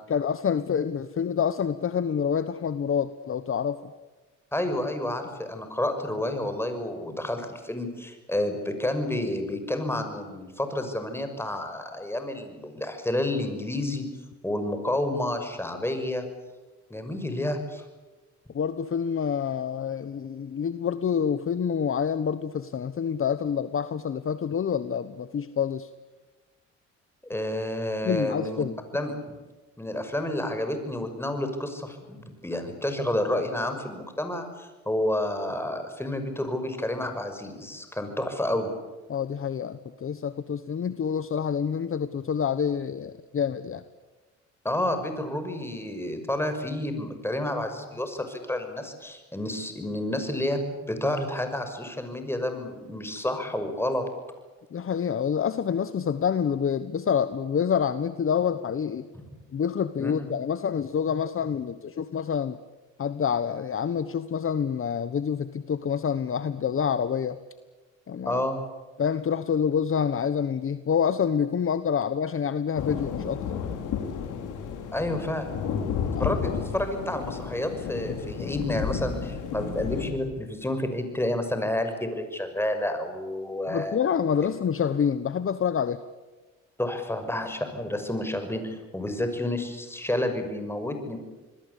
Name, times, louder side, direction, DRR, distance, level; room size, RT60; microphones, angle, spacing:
voice 1, 0.1-3.9 18.5-25.9 28.0-28.7 39.1-43.8 54.7-59.1 59.5-62.6 63.0-67.4 68.1-68.4 69.0-73.6 76.1-76.4 83.7-86.0, left 7 dB, 45° left, 12 dB, 1.2 m, -27 dB
voice 2, 4.5-14.0 14.4-16.2 16.9-17.8 27.3-28.6 28.9-29.4 29.8-38.7 44.6-54.0 60.0-60.3 68.3-68.6 74.9-75.5 76.2-84.0 86.8-91.2, left 1 dB, 10° left, 6 dB, 6.1 m, -30 dB
sound 1, 72.8-80.1, left 7 dB, 90° left, 4.1 m, -32 dB
27.0 x 21.0 x 8.4 m, 1.2 s
cardioid pair, 90°, 30 cm